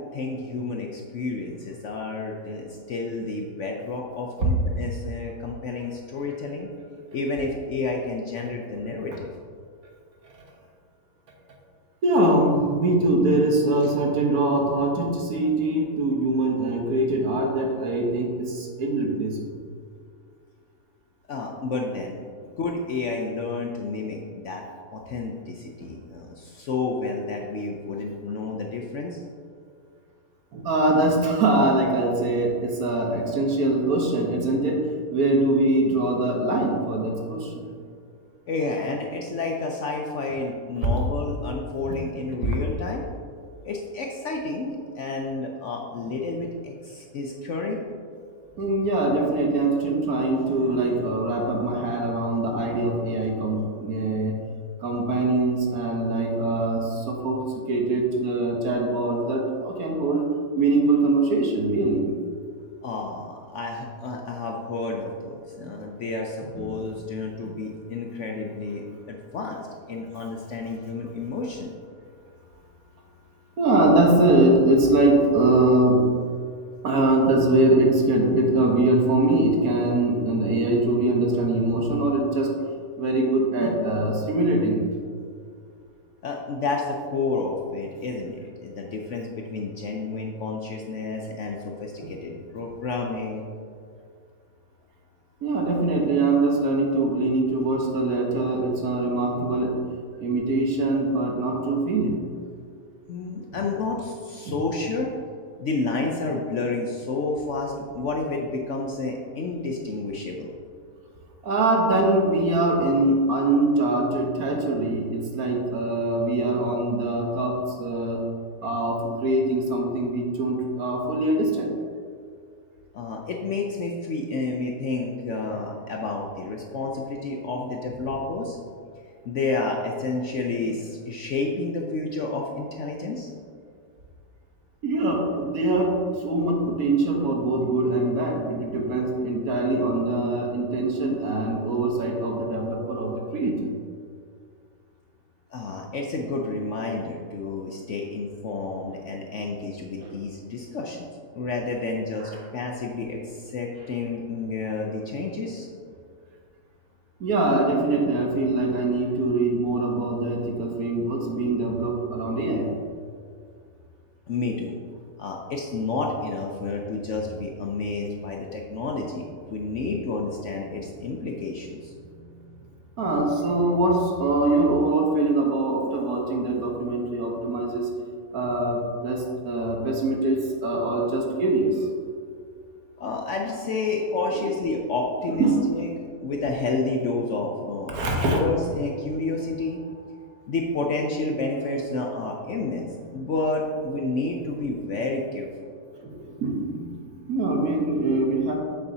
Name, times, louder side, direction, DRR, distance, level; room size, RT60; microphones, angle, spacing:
voice 1, 0.0-6.7 7.1-9.3 21.3-22.2 22.6-24.6 24.9-29.2 38.5-43.0 43.6-47.8 62.8-71.7 86.2-93.4 103.1-105.1 105.6-110.5 122.9-128.6 129.2-133.3 145.5-151.1 151.3-155.7 164.3-164.8 165.2-171.9 183.0-185.9 186.2-188.0 188.3-189.8 190.5-192.8 193.1-195.7, left 3 dB, 60° left, 1 dB, 0.8 m, -30 dB
voice 2, 12.0-19.5 25.8-25.9 30.5-37.6 40.8-40.9 42.4-42.5 48.6-54.3 54.8-60.3 60.6-62.0 66.5-66.7 73.6-76.1 76.8-82.5 83.0-84.9 92.0-92.1 95.4-99.8 100.2-102.2 104.4-104.5 111.4-118.2 118.6-121.7 134.8-143.7 150.0-150.1 157.2-162.7 173.0-177.9 178.3-181.9 184.3-184.4 185.4-185.9 187.9-188.4 196.0-198.6, right 2 dB, 65° right, 1 dB, 1.5 m, -23 dB
7.7 x 6.7 x 2.8 m, 2.2 s
omnidirectional pair, 1.7 m